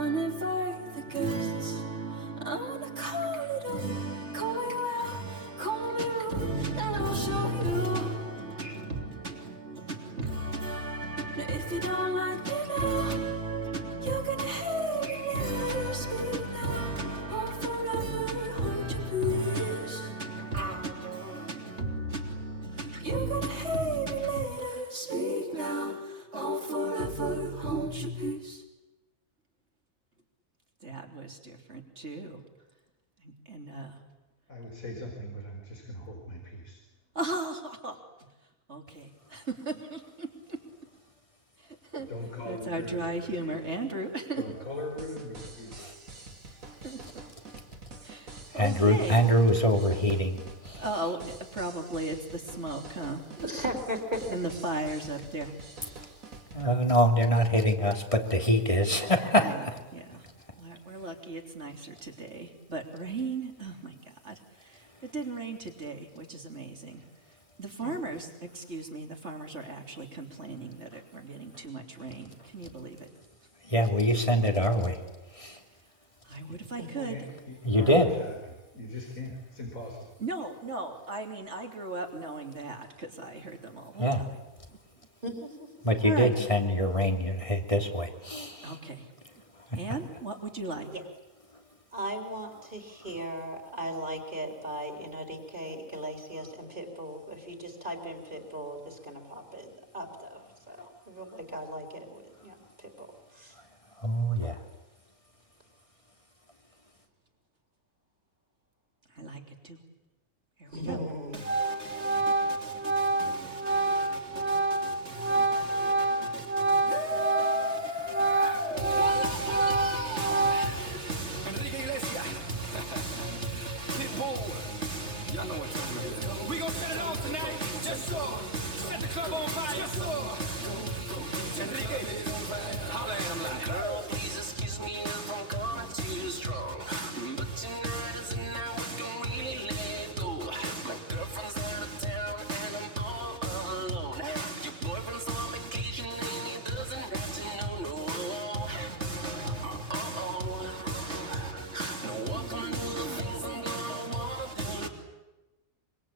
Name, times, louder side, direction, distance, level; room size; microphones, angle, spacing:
voice 1, 0.0-28.6 30.8-32.4 33.2-34.0 37.2-38.3 38.7-40.6 41.9-42.1 42.5-44.4 46.8-47.2 48.0-49.2 50.8-53.2 54.3-56.1 59.4-59.7 59.9-60.3 60.5-67.0 67.6-73.1 76.2-77.2 80.2-84.1 84.7-84.8 86.0-86.3 88.6-89.1 89.8-90.9 109.1-109.8 110.6-111.0 111.3-154.9, right 2 dB, 50° right, 3.6 m, -34 dB
voice 2, 34.5-36.8 42.0-43.8 44.4-45.9 76.5-76.6 77.1-80.1, left 1 dB, 75° left, 5.0 m, -40 dB
sound 1, 45.0-56.7, right 3 dB, 70° right, 3.2 m, -47 dB
voice 3, 48.5-50.8 56.5-59.8 73.6-75.0 75.3-75.6 77.6-78.1 84.0-84.2 85.8-88.8 104.0-104.6, equal, 25° left, 3.0 m, -25 dB
voice 4, 53.4-54.3 67.8-67.9 76.8-77.1 85.2-85.7 90.9-91.0 91.9-103.1 103.3-103.5 110.7-111.4, right 1 dB, 35° right, 4.1 m, -38 dB
Organ, 110.9-111.1 111.4-117.8 118.1-121.0, right 3 dB, 10° right, 0.9 m, -27 dB
25.5 x 25.0 x 8.8 m
omnidirectional pair, 1.5 m